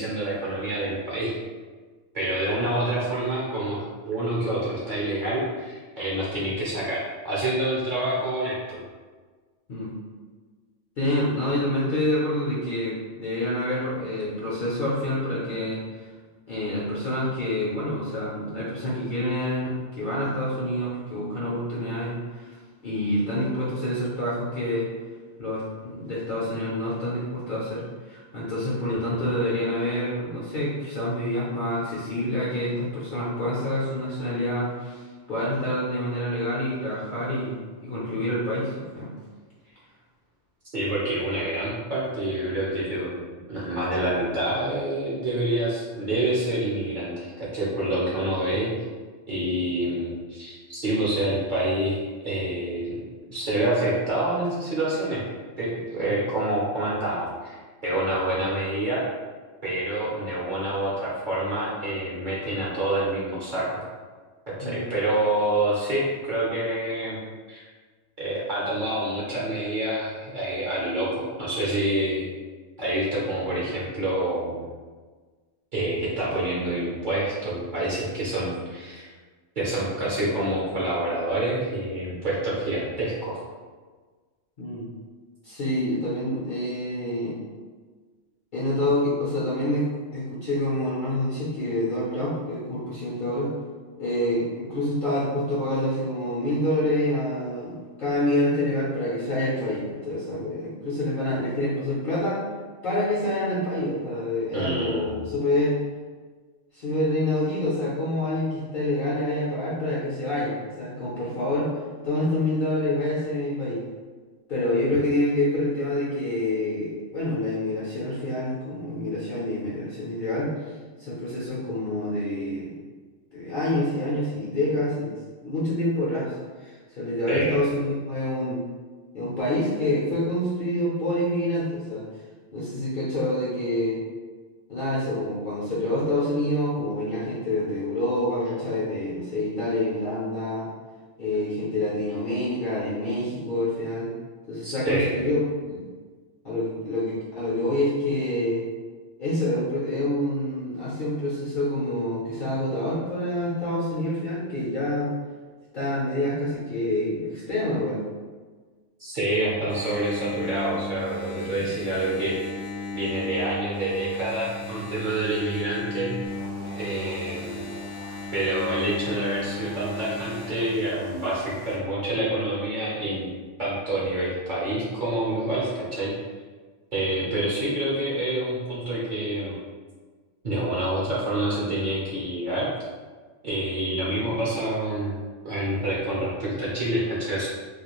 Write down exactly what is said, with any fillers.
siendo la economía del país, pero de una u otra forma, como uno que otro está ilegal, eh, nos tienen que sacar, haciendo el trabajo honesto. Mm. Sí, no, yo también estoy de acuerdo de que deberían haber eh, procesos al final para que eh, las personas que, bueno, o sea, hay personas que quieren, que van a Estados Unidos porque buscan oportunidades y están dispuestos a hacer esos trabajos que los de Estados Unidos no están dispuestos a hacer. Entonces, por lo tanto, deberían haber, no sé, quizás medidas más accesibles a que estas personas puedan sacar su nacionalidad, puedan estar de manera legal y trabajar y, y contribuir al país. Al final. Sí, porque una gran parte, yo creo que yo- más de la mitad eh, deberías, debe ser inmigrante, ¿cachai? Por lo que uno ve. Y sí, pues el país eh, se ve afectado en estas situaciones, eh, eh, como comentamos. Es una buena medida, pero de una u otra forma eh, meten a todo el mismo saco, ¿cachai? Mm. Pero sí, creo que eh, ha tomado muchas medidas eh, a lo loco. No sé si ha visto como por ejemplo eh, que está poniendo impuestos en países que son, que son casi como colaboradores y impuestos gigantescos. Mm. Sí, también eh, he notado que, o sea, también esc- escuché como en unas noticias que Donald Trump, que es como el presidente ahora, eh, incluso estaba dispuesto a pagarle así como mil dólares a cada inmigrante legal para que se vaya del país. ¿Cachai? O sea, que incluso les van a, les quieren pasar plata para que se vayan del país. O sea, es algo Mm, súper, súper inaudito. O sea, como alguien que está ilegal le vaya a pagar para que se vaya. O sea, es como, por favor, tomen estos mil dólares y váyanse de mi país. Pero yo creo que tiene que ver con el tema de que, bueno, la inmigración al final, como inmigración y inmigración ilegal, son procesos como de, de años y años y décadas y mucho tiempo atrás. O sea, literal, sí, Estados Unidos es un, es un país que fue construido por inmigrantes. O sea, no sé si cachado de que, nada, eso, como cuando se creó Estados Unidos, como venía gente desde Europa, ¿cachai? De, no sé, Italia, Irlanda, eh, gente de Latinoamérica, de México, al final. Entonces se ha sí. construido. A lo, lo que, a lo que voy es que eso es un, pro- es un- ha sido un proceso como quizás agotador para Estados Unidos al final, que ya está a medidas casi que extremas igual. Sí, están sobresaturados, o sea, lo que tú decís, algo que viene de años, de décadas, con tema del inmigrante, eh, pero el hecho de haber sido tanta gente eh, va a afectar mucho la economía en tanto a nivel país como global, ¿cachai? Eh, pero sí creo que es un punto que mm, de una u otra forma se tenía que llegar, eh, y lo mismo pasa mm, en re- con respecto a Chile, ¿cachai?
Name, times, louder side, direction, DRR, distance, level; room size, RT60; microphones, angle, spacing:
voice 1, 0.0-1.3 2.1-8.8 28.9-29.0 40.7-43.2 43.5-48.7 49.3-53.0 53.3-55.2 55.6-57.6 57.8-59.0 59.6-63.8 64.5-67.2 67.5-67.7 68.2-72.3 72.8-74.7 75.7-79.1 79.6-83.4 104.5-105.2 127.3-127.6 144.6-145.1 159.0-162.4 162.9-166.1 166.7-167.6 168.3-173.3 173.6-176.1 176.9-179.6 180.4-182.7 183.4-185.2 185.4-187.5, right 1 dB, 45° right, -7 dB, 0.7 m, -27 dB
voice 2, 11.0-16.1 16.5-22.5 22.8-24.9 25.4-39.1 48.5-48.7 56.1-56.2 64.6-64.8 84.6-84.9 85.4-87.4 88.5-93.5 94.0-102.5 102.8-105.8 106.7-111.7 112.0-113.8 114.5-122.7 123.3-126.4 126.6-128.6 129.1-132.1 132.5-134.0 134.7-140.7 141.2-144.1 144.5-145.8 146.4-148.7 149.2-155.1 155.7-158.0 161.5-161.7 177.2-177.3 184.3-184.4, left 1 dB, 55° left, -8 dB, 0.6 m, -27 dB
Engine, 159.7-170.5, left 2 dB, 80° left, 0.9 m, -35 dB
sound 1, 166.3-171.8, right 2 dB, 75° right, 0.9 m, -44 dB
2.4 x 2.3 x 2.9 m, 1.4 s
omnidirectional pair, 1.3 m